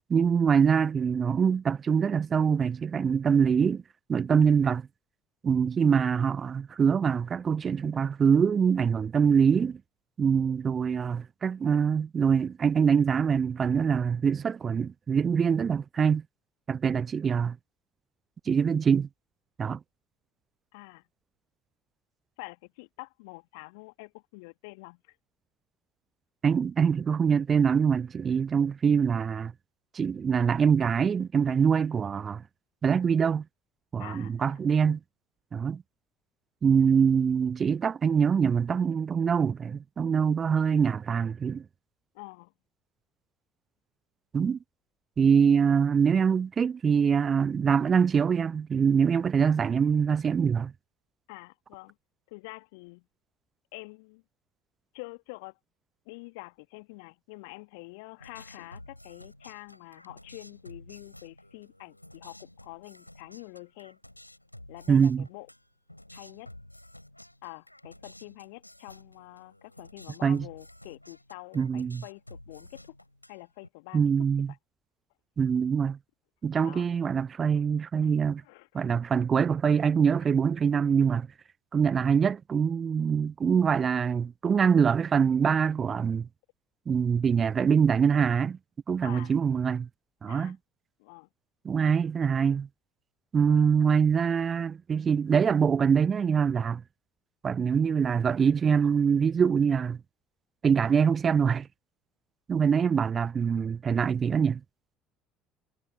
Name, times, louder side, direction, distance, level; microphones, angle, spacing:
voice 1, 0.1-3.8 4.1-4.9 5.4-9.8 10.2-16.2 16.7-17.6 18.5-19.1 19.6-19.8 26.4-29.5 29.9-32.4 32.8-33.4 33.9-35.0 35.5-35.8 36.6-41.6 44.3-44.6 45.2-50.7 64.9-65.3 70.2-70.5 71.5-72.0 73.9-74.5 75.4-76.0 76.4-78.4 78.7-81.3 81.7-86.3 86.9-88.6 88.9-89.9 90.2-90.6 91.6-92.7 93.3-96.8 97.4-100.0 100.6-101.7 102.5-104.6, right 6 dB, 35° right, 0.3 m, -24 dB
voice 2, 20.7-21.0 22.4-25.2 34.0-34.6 42.1-42.5 51.3-52.0 52.3-53.0 53.7-54.2 54.9-55.6 56.1-64.0 64.7-65.5 66.1-66.5 67.4-73.0 73.3-74.0 76.6-76.9 78.0-78.1 78.4-78.9 80.2-80.3 89.0-89.3 90.3-90.6 91.0-91.3, left 28 dB, 65° left, 2.0 m, -46 dB
sound 1, 58.2-73.7, left 1 dB, 90° left, 4.0 m, -51 dB
figure-of-eight pair, 60°, 0 cm